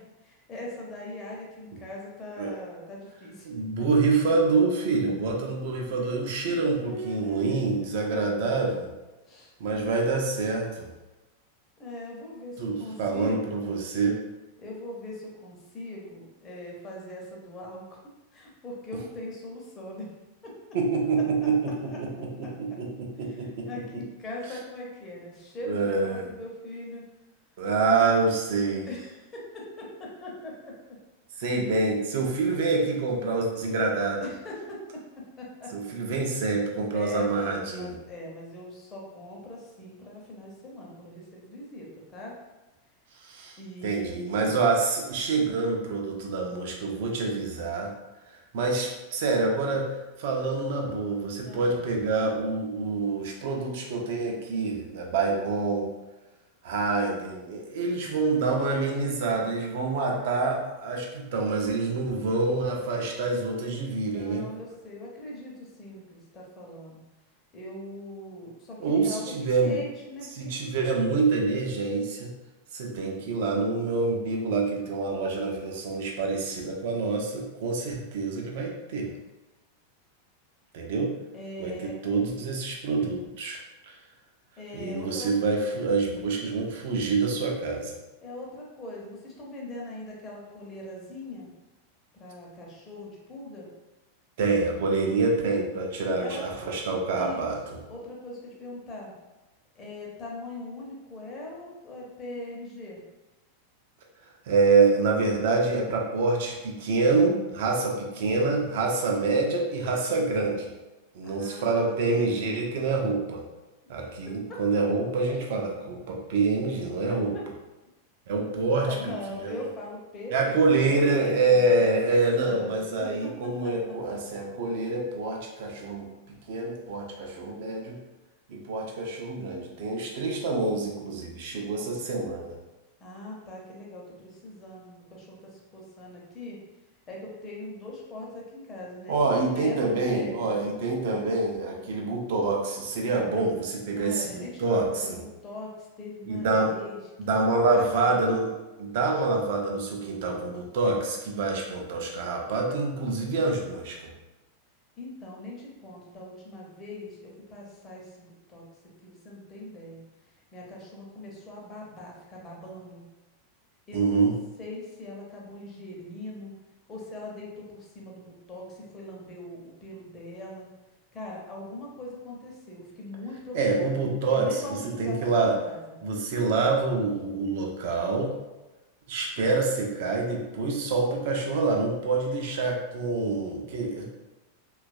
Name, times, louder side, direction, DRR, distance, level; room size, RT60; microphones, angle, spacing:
voice 1, 0.0-3.5 3.8-4.1 6.9-8.4 9.3-9.5 11.8-13.5 14.6-18.0 18.3-20.1 20.4-20.5 21.4-21.5 21.8-22.0 22.4-22.5 23.2-27.0 28.6-30.7 31.3-31.6 34.2-35.0 35.4-35.7 36.9-42.4 43.6-44.5 51.5-51.8 58.1-59.5 64.0-67.0 67.5-70.6 81.3-82.0 84.6-85.3 88.2-91.5 92.1-93.7 96.1-96.5 97.1-99.1 99.7-103.0 111.2-112.5 114.3-114.4 117.3-117.4 118.8-123.7 133.0-136.6 137.1-139.2 139.5-140.6 141.7-142.0 143.9-147.3 147.7-148.2 155.0-158.7 159.0-160.0 160.5-163.1 163.9-164.3 164.6-166.5 166.9-170.7 171.1-173.9 174.3-176.0, left 1 dB, 25° left, -3 dB, 0.7 m, -41 dB
voice 2, 3.4-8.9 9.6-10.9 12.6-14.2 20.7-23.7 23.9-24.0 25.7-26.3 27.6-28.9 31.4-34.2 35.7-38.0 43.2-43.6 43.8-47.9 48.5-49.9 50.2-55.9 56.6-64.4 68.8-69.8 70.3-72.3 72.7-79.1 80.7-81.2 81.6-83.6 83.8-84.0 84.7-88.0 94.4-97.6 104.5-110.7 111.1-113.4 113.9-117.4 118.3-119.5 120.3-128.0 128.5-132.6 139.1-145.2 146.3-146.7 147.2-148.5 148.8-154.0 163.9-164.3 173.5-175.5 176.0-178.3 179.1-184.1, right 3 dB, 55° right, 0 dB, 0.5 m, -26 dB
2.9 x 2.3 x 2.5 m, 1.1 s
figure-of-eight pair, 90°, 0 cm